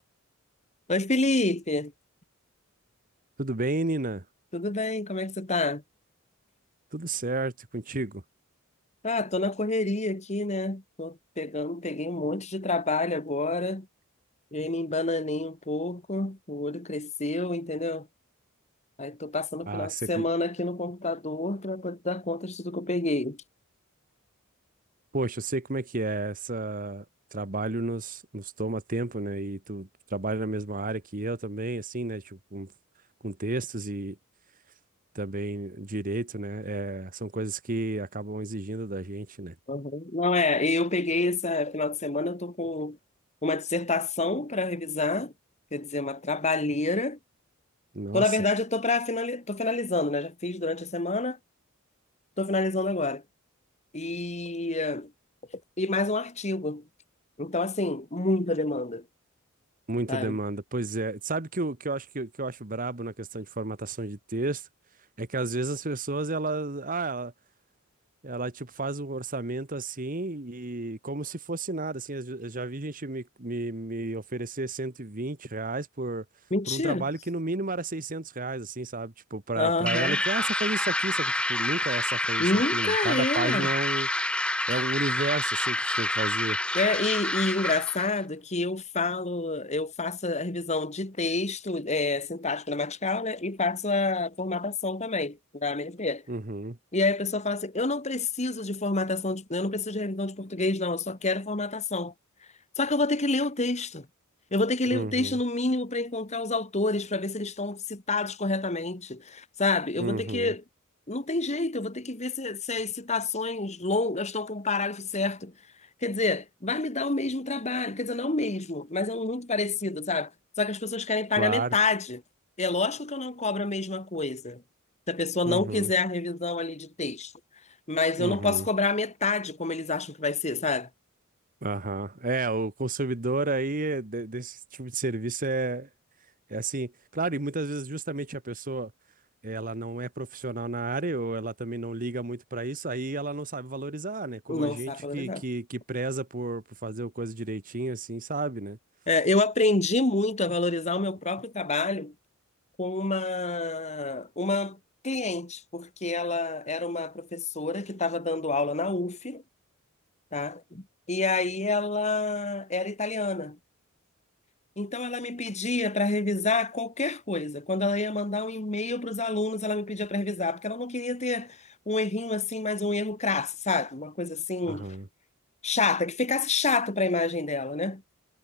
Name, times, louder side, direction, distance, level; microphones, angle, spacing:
voice 1, 0.9-1.9 4.5-5.8 9.0-13.9 14.5-18.1 19.0-23.4 39.7-43.0 43.4-45.3 45.7-47.2 48.1-51.4 52.4-53.2 53.9-55.1 55.8-56.8 57.4-59.0 60.1-60.4 76.5-77.0 79.6-80.2 82.4-83.7 86.7-96.2 96.9-102.1 102.8-104.1 104.5-110.6 111.1-115.5 116.0-120.3 120.6-122.2 122.6-124.6 125.1-127.3 127.9-130.9 144.5-145.4 149.1-152.1 152.8-154.8 155.0-159.4 160.3-163.6 164.8-175.0 175.6-178.0, left 3 dB, 30° left, 1.9 m, -28 dB
voice 2, 3.4-4.2 6.9-8.2 19.7-20.3 25.1-27.0 27.3-32.7 33.2-34.2 35.1-39.5 47.9-48.2 59.9-64.6 65.2-67.3 68.2-76.2 76.7-84.1 84.7-86.6 96.3-96.8 104.9-105.4 110.0-110.5 121.4-121.7 125.4-125.9 128.2-128.7 131.6-135.9 136.5-138.9 139.4-148.8 174.7-175.1, right 2 dB, 40° right, 1.6 m, -32 dB
sound 1, 79.9-88.1, left 1 dB, 5° left, 0.4 m, -28 dB
head